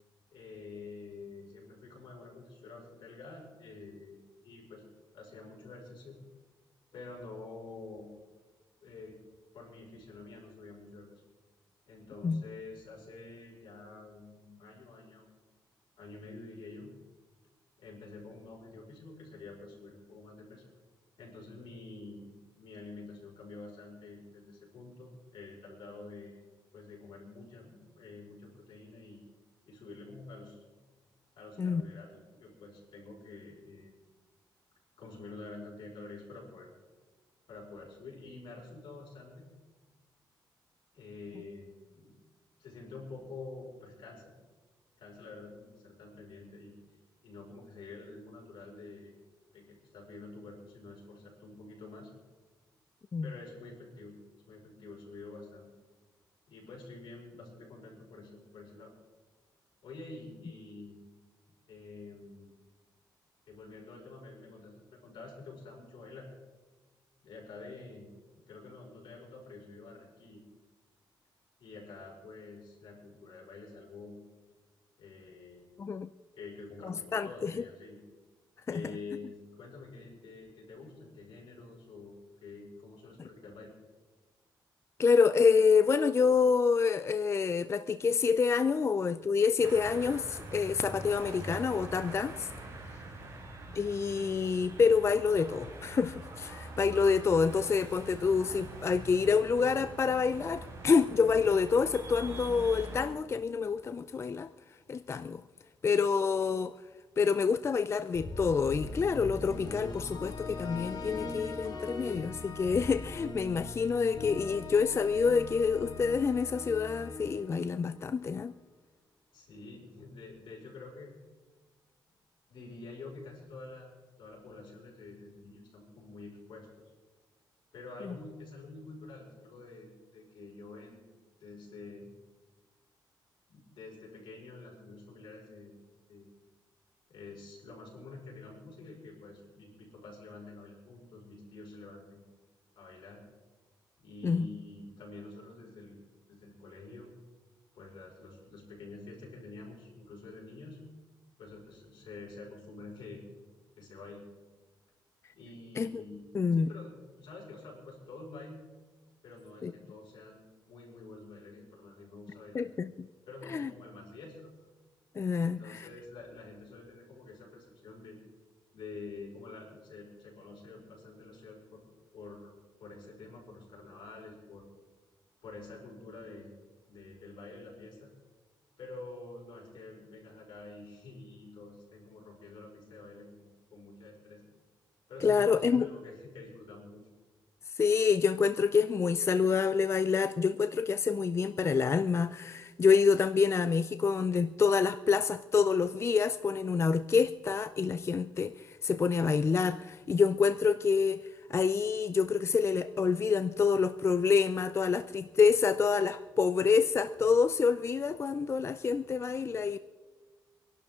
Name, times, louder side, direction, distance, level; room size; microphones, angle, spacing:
voice 1, 0.3-4.2 4.4-4.8 5.1-6.2 6.9-8.1 8.8-9.2 9.5-11.2 11.9-15.4 16.0-16.9 17.8-20.6 21.2-26.4 26.7-29.2 29.7-30.6 31.4-34.0 35.0-36.7 37.5-39.5 40.9-42.1 42.6-44.3 45.0-46.7 47.2-49.1 49.5-52.1 53.2-54.2 54.5-55.7 56.5-58.9 59.8-61.0 61.7-62.5 63.5-66.3 67.2-70.4 71.6-74.2 75.0-75.7 76.4-78.0 78.7-82.1 82.4-83.7 119.3-121.2 122.5-123.9 124.2-126.7 127.7-132.0 133.5-135.8 136.1-136.3 137.1-142.2 142.8-143.2 144.0-146.0 146.3-147.1 147.7-150.8 151.4-153.2 153.8-154.3 155.3-158.6 159.2-162.7 163.3-164.5 165.4-168.2 168.7-171.8 172.1-172.5 172.8-174.7 175.4-176.5 176.9-178.1 178.8-184.5 185.1-187.1, left 3 dB, 75° left, 5.4 m, -48 dB
voice 2, 75.8-76.1 76.8-77.6 78.7-78.8 85.0-92.5 93.7-104.5 104.9-105.4 105.8-106.7 107.2-118.5 128.0-128.1 144.2-144.5 155.8-156.0 156.3-156.7 159.6-159.7 162.5-162.9 163.5-163.7 165.2-165.9 185.2-185.9 187.7-209.8, left 5 dB, 35° left, 0.4 m, -27 dB
sound 1, 89.6-103.1, right 1 dB, 35° right, 4.2 m, -44 dB
sound 2, 108.1-118.3, left 3 dB, 55° left, 2.8 m, -41 dB
25.5 x 11.5 x 3.7 m
cardioid pair, 110°, 8 cm